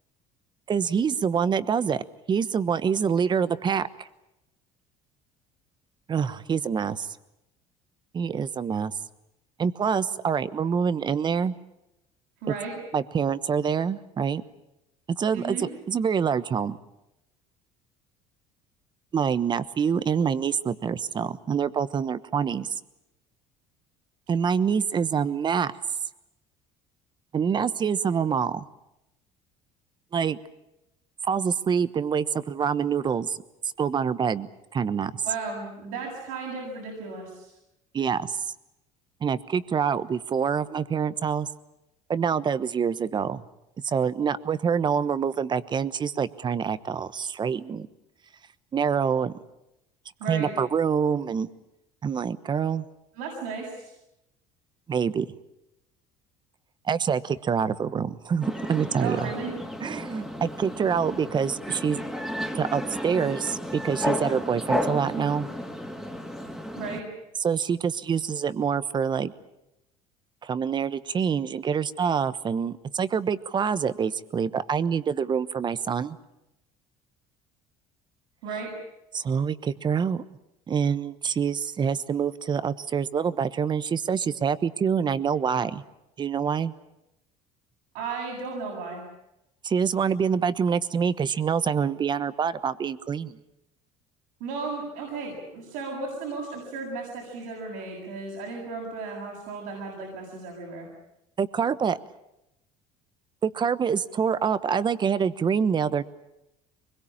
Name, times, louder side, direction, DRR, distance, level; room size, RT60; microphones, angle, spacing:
voice 1, 0.7-2.0 2.3-4.1 6.1-7.1 8.1-8.9 9.6-11.5 12.9-14.4 15.1-16.8 19.1-22.7 24.3-25.7 27.3-28.6 30.1-30.4 31.2-33.4 33.8-35.2 37.9-38.4 39.2-41.5 42.1-43.4 43.8-47.9 48.7-49.3 50.3-51.5 52.0-52.8 54.9-55.3 56.8-59.3 59.8-62.0 62.5-65.5 67.4-69.3 70.4-76.2 79.1-80.2 80.7-85.8 86.2-86.7 89.6-93.4 101.4-102.0 103.4-106.0, right 7 dB, 30° right, 14 dB, 1.1 m, -26 dB
voice 2, 12.4-12.8 15.3-15.6 35.2-37.5 50.2-50.6 53.1-53.9 59.0-59.5 66.8-67.0 78.4-78.7 87.9-89.0 94.4-100.9, right 4 dB, 90° right, -2 dB, 7.4 m, -35 dB
sound 1, 58.4-67.0, equal, ahead, 2.7 m, -33 dB
23.5 x 22.0 x 8.8 m, 0.89 s
cardioid pair, 110°, 14 cm